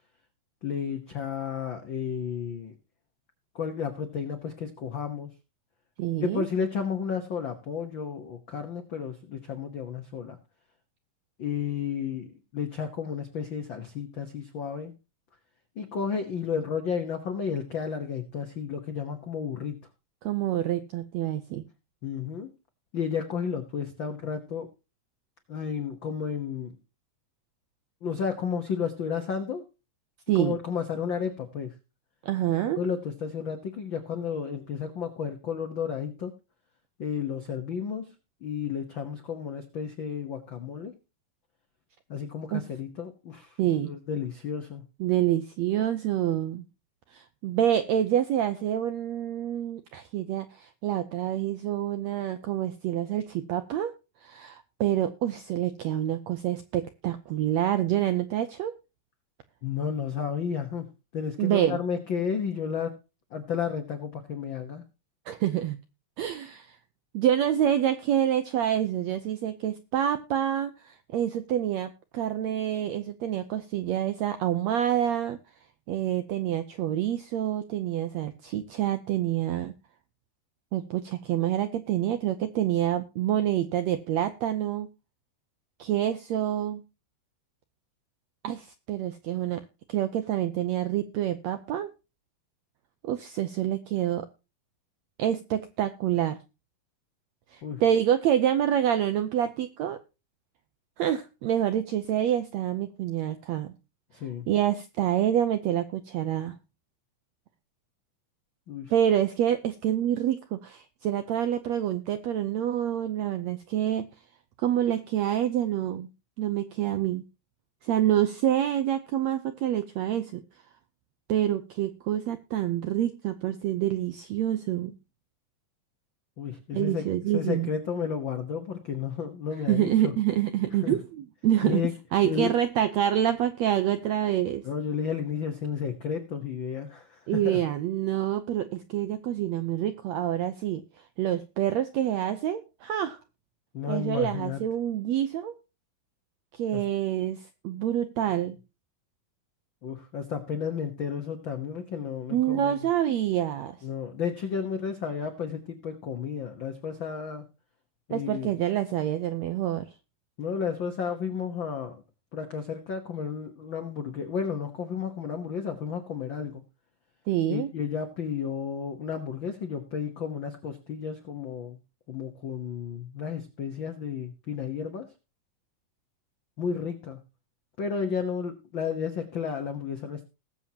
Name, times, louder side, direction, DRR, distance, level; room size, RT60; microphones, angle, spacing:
voice 1, 0.6-2.7 3.5-5.3 6.2-10.4 11.4-14.9 15.8-19.8 22.0-22.5 22.9-24.7 25.5-26.8 28.0-29.6 30.3-31.7 32.8-36.3 37.0-38.1 38.4-40.9 42.1-43.6 43.9-44.9 59.6-63.0 63.3-64.8 97.6-97.8 104.1-104.4 108.7-108.9 126.4-127.0 127.3-130.1 130.8-131.0 131.6-131.9 132.2-132.6 134.6-137.6 143.7-144.6 146.7-146.8 149.8-152.9 153.8-157.4 158.1-158.5 160.4-162.0 162.3-166.6 167.5-171.8 172.1-175.1 176.6-177.2 177.8-180.3, left 7 dB, 75° left, 6 dB, 1.1 m, -32 dB
voice 2, 6.0-6.4 20.2-21.6 30.3-30.6 32.2-32.8 42.5-42.6 43.6-43.9 45.0-46.7 47.1-53.9 54.2-58.7 61.4-61.8 65.3-65.8 66.2-66.8 67.1-75.4 75.9-79.7 80.7-84.9 85.8-86.8 88.4-89.6 89.9-91.9 93.0-94.3 95.2-96.4 97.5-100.0 101.0-103.7 104.5-106.5 108.9-114.1 114.6-116.1 116.4-117.2 117.8-120.4 121.3-125.0 126.7-127.7 129.7-131.8 132.1-134.6 137.3-140.8 141.2-143.2 143.9-145.6 146.5-148.6 152.3-153.8 158.1-159.9 167.3-167.7, right 11 dB, 80° right, 10 dB, 1.6 m, -27 dB
20.0 x 7.5 x 2.8 m, 0.28 s
omnidirectional pair, 4.0 m